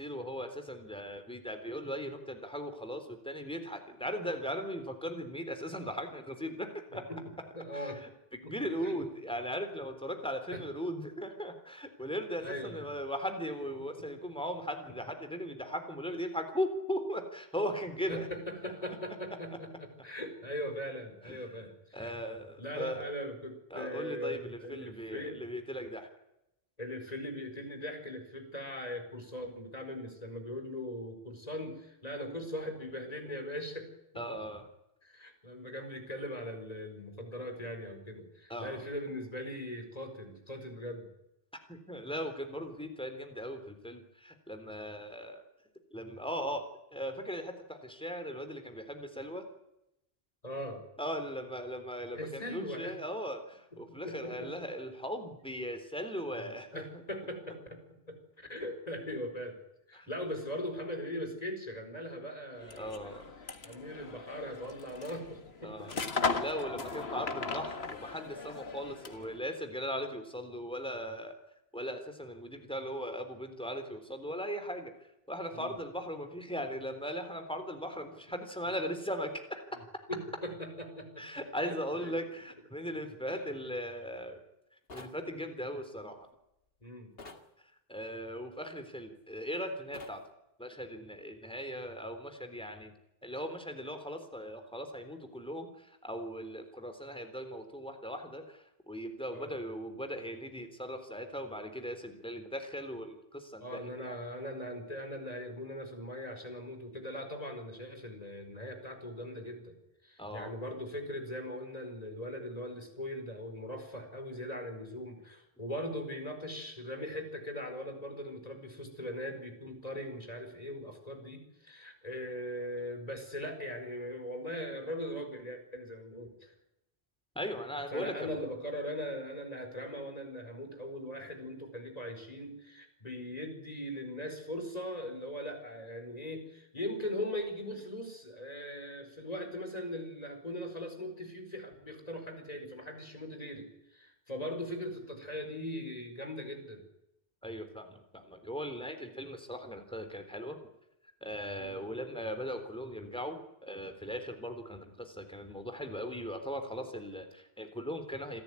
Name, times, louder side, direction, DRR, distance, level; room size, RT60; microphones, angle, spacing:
voice 1, 0.0-7.0 7.7-8.1 8.5-18.3 21.2-21.5 21.9-23.1 23.7-26.1 34.2-34.7 38.5-38.9 41.7-45.4 45.9-46.6 46.9-49.4 51.0-56.9 59.9-60.1 62.7-63.3 65.6-65.9 66.4-71.4 71.7-74.9 75.3-79.6 81.2-84.4 84.9-86.3 87.9-90.2 90.6-92.9 93.2-104.2 110.2-110.5 127.4-128.4 147.4-150.6 151.2-158.4, equal, 5° left, 7 dB, 3.6 m, -38 dB
voice 2, 7.5-8.0 8.4-9.0 10.5-10.6 12.4-12.9 14.0-14.1 18.1-22.1 22.6-25.4 26.8-33.9 35.0-41.1 50.4-50.8 52.1-52.9 53.7-54.5 56.3-57.8 58.1-59.6 59.9-63.0 63.6-66.1 75.5-75.7 80.1-81.2 81.6-82.1 82.9-83.0 86.8-87.1 99.3-99.5 103.6-109.8 110.0-126.5 127.9-146.8 151.6-151.8, equal, 40° left, 6 dB, 4.8 m, -40 dB
sound 1, 62.6-69.4, left 4 dB, 85° left, 2.0 m, -38 dB
sound 2, 84.9-85.2 87.2-87.5 89.9-90.2, left 2 dB, 70° left, 2.1 m, -47 dB
27.5 x 13.5 x 9.8 m, 0.86 s
omnidirectional pair, 1.0 m